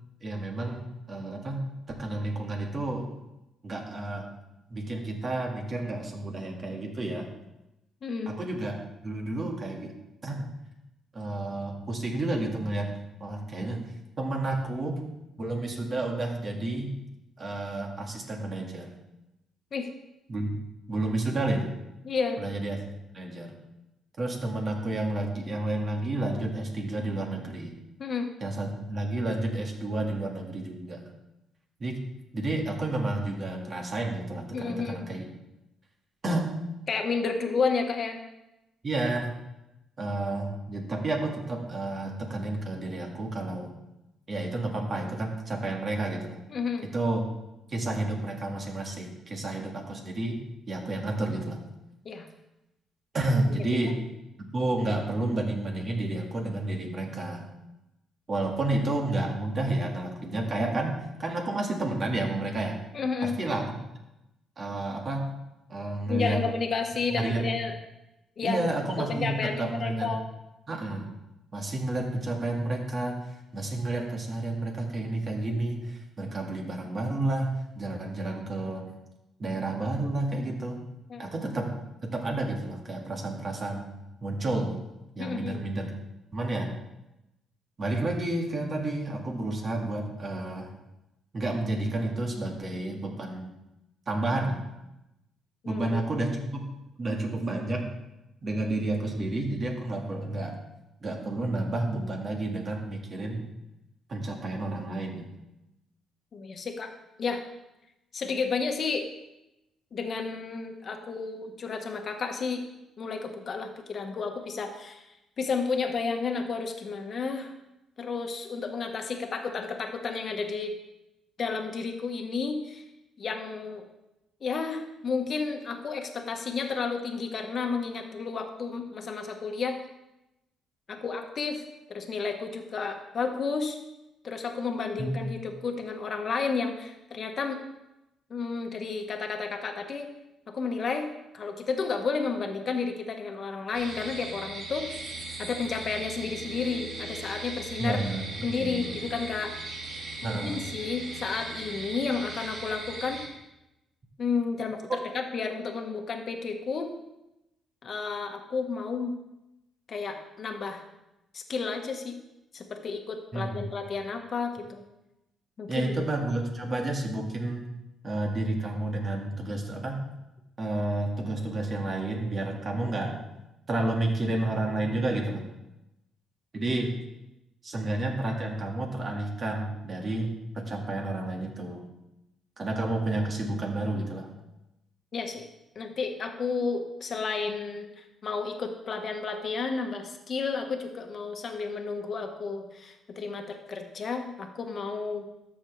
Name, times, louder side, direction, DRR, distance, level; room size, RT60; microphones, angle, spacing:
voice 1, 0.2-1.6 1.9-3.1 3.6-4.3 4.7-7.3 8.3-9.9 10.2-10.5 11.1-12.9 13.2-13.8 14.2-15.0 15.4-16.9 17.4-18.9 20.3-20.6 20.9-21.7 22.4-22.8 23.1-23.5 24.2-27.8 28.4-31.0 31.8-32.0 32.3-35.3 36.2-36.6 38.8-39.3 40.0-43.8 44.3-46.4 46.9-47.3 47.7-50.4 50.7-51.6 53.1-54.0 54.5-57.5 58.3-62.8 63.2-63.8 64.6-65.3 65.7-66.4 67.1-67.6 68.4-70.1 70.7-71.2 71.5-78.9 79.4-80.8 81.2-81.7 82.1-83.9 84.2-84.8 85.2-85.9 86.3-86.7 87.8-90.7 91.3-93.5 94.1-94.7 95.7-96.7 97.0-97.8 98.4-100.6 101.0-103.4 104.1-105.3 135.0-135.2 147.8-149.0 150.2-150.6 163.3-163.7 165.7-167.6 168.0-170.0 170.6-173.2 173.7-175.4 176.5-176.9 177.6-181.8 182.6-184.3, right 2 dB, 40° right, 1 dB, 1.9 m, -30 dB
voice 2, 8.0-8.4 19.7-19.9 22.0-22.4 28.0-28.3 34.5-35.1 36.9-38.2 46.5-46.9 52.0-52.3 62.9-63.3 66.1-67.7 68.4-68.6 69.0-70.2 81.1-81.3 85.2-85.6 95.6-96.0 106.3-106.9 107.2-107.4 108.1-109.1 109.9-112.6 113.0-117.5 118.0-120.7 121.4-122.8 123.2-123.8 124.4-129.8 130.9-131.6 131.9-133.8 134.2-137.6 138.3-140.1 140.5-141.1 141.3-144.9 145.4-148.0 148.4-149.5 150.2-153.4 154.2-156.9 157.8-159.1 159.9-160.8 161.3-162.2 162.5-164.8 165.6-166.0 185.1-185.4 185.7-195.3, left 5 dB, 50° left, 5 dB, 1.3 m, -32 dB
sound 1, 143.7-153.3, right 2 dB, 65° right, 2.1 m, -38 dB
13.0 x 6.3 x 3.3 m, 0.92 s
cardioid pair, 90°, 0 cm